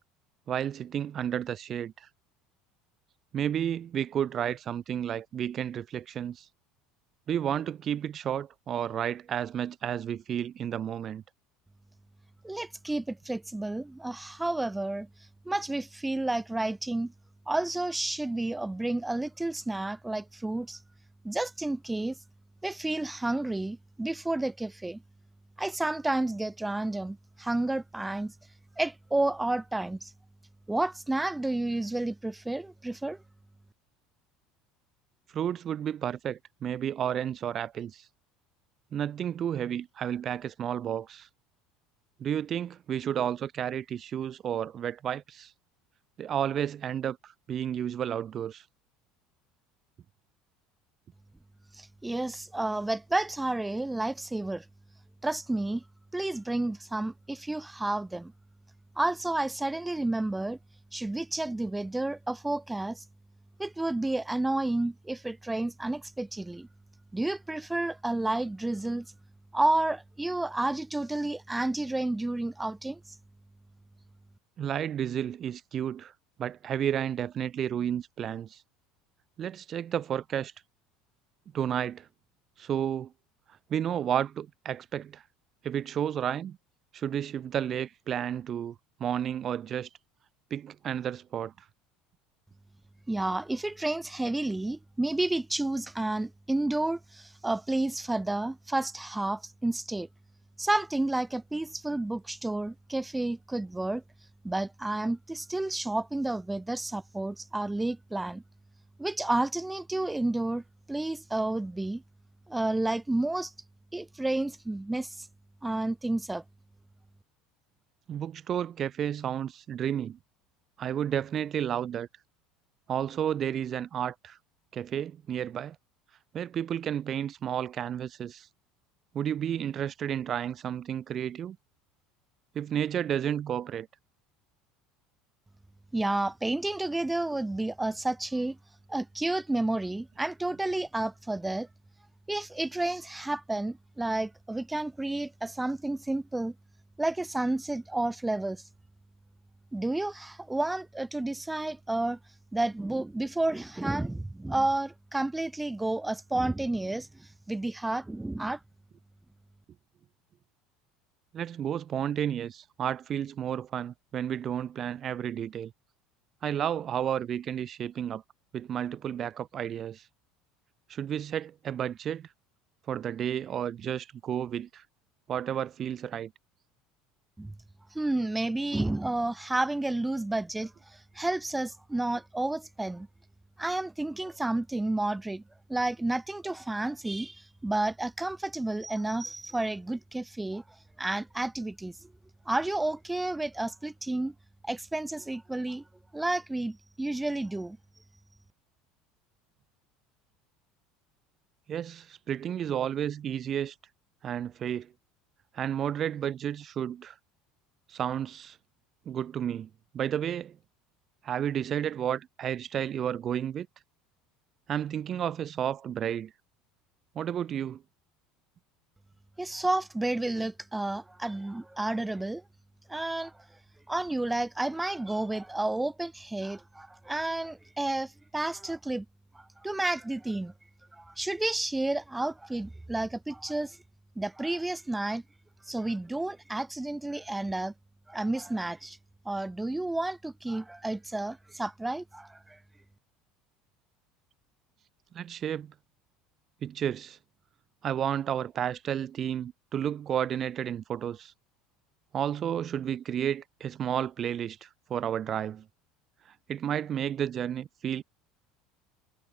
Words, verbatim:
while sitting under the shade. Maybe we could write something like weekend reflections. Do you want to keep it short or write as much as we feel in the moment? Let's keep it flexible. Uh, however much we feel like writing, also should we uh, bring a little snack like fruits just in case we feel hungry before the cafe. I sometimes get random hunger pangs at o- odd times. What snack do you usually prefer? Prefer? Fruits would be perfect, maybe orange or apples. Nothing too heavy. I will pack a small box. Do you think we should also carry tissues or wet wipes? They always end up being useful outdoors. Yes, uh, wet wipes are a lifesaver. Trust me, please bring some if you have them. Also, I suddenly remembered should we check the weather uh, forecast? It would be annoying if it rains unexpectedly. Do you prefer a light drizzles or you are you totally anti-rain during outings? Light drizzle is cute, but heavy rain definitely ruins plans. Let's check the forecast tonight so we know what to expect. If it shows rain, should we shift the lake plan to morning or just pick another spot? Yeah, if it rains heavily, maybe we choose an indoor uh, place for the first half instead. Something like a peaceful bookstore cafe could work, but I am t- still shopping the weather supports our lake plan. Which alternative indoor place uh, would be uh, like most if rains mess and things up? Bookstore cafe sounds dreamy. I would definitely love that. Also, there is an art cafe nearby where people can paint small canvases. Would you be interested in trying something creative? If nature doesn't cooperate, Yeah, painting together would be a, such a, a cute memory. I'm totally up for that. If it rains happen, like we can create a something simple like a sunset or flowers. Do you h- want uh, to decide or that bo- beforehand or completely go a spontaneous with the heart art? let's go spontaneous. Art feels more fun when we don't plan every detail. I love how our weekend is shaping up with multiple backup ideas. Should we set a budget for the day or just go with whatever feels right? Hmm, maybe uh, having a loose budget helps us not overspend. I am thinking something moderate, like nothing too fancy, but uh, comfortable enough for a good cafe and activities. Are you okay with uh, splitting expenses equally, like we usually do? Yes, splitting is always easiest and fair, and moderate budgets should sounds good to me. By the way, have you decided what hairstyle you are going with? I'm thinking of a soft braid. What about you? A soft braid will look uh, ad- adorable, and on you, like I might go with a open hair and a pastel clip to match the theme. Should we share outfit like a pictures the previous night so we don't accidentally end up a mismatch? Or do you want to keep it a surprise? Let's shape pictures. I want our pastel theme to look coordinated in photos. Also, should we create a small playlist for our drive? It might make the journey feel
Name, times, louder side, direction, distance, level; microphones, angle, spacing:
voice 1, 0.5-2.1 3.3-6.5 7.3-11.2 35.3-38.1 38.9-41.3 42.2-45.5 46.2-48.6 74.6-76.1 76.4-78.6 79.4-80.5 81.5-82.1 82.6-83.1 83.7-85.2 85.6-86.6 86.9-89.9 90.5-91.5 118.1-120.2 120.8-122.1 122.9-124.4 124.7-125.8 126.3-128.5 129.1-131.6 132.5-133.9 161.3-165.7 166.4-168.2 168.5-170.0 170.9-172.3 172.9-174.8 175.3-176.3 201.7-203.7 204.2-204.9 205.5-207.1 207.9-208.6 209.1-210.6 211.2-213.7 214.7-216.3 217.1-217.8 245.1-245.7 246.6-247.2 247.8-251.3 252.1-255.7 256.5-258.0, right 9 dB, 40° right, 5.7 m, -32 dB
voice 2, 12.4-15.1 15.4-17.1 17.5-20.8 21.2-22.2 22.6-25.0 25.6-28.3 28.8-30.1 30.7-33.2 51.7-54.6 55.2-55.8 56.1-58.3 58.9-60.6 60.9-63.0 63.6-66.7 67.1-69.0 69.5-73.2 93.1-100.1 100.6-104.0 104.4-108.4 109.0-110.6 110.9-112.0 112.5-113.5 113.9-115.3 115.6-116.4 135.9-138.6 138.9-141.7 142.3-146.5 147.0-148.6 149.7-152.2 152.5-158.6 177.4-177.5 177.9-183.1 183.6-185.4 185.7-190.6 191.0-192.0 192.4-194.3 194.6-195.8 196.1-197.8 219.4-222.4 222.9-223.4 223.9-229.0 229.3-230.5 230.9-233.8 234.1-235.2 235.7-237.7 238.1-239.0 239.2-242.6, right 2 dB, 10° right, 5.0 m, -31 dB
hypercardioid pair, 70°, 0 cm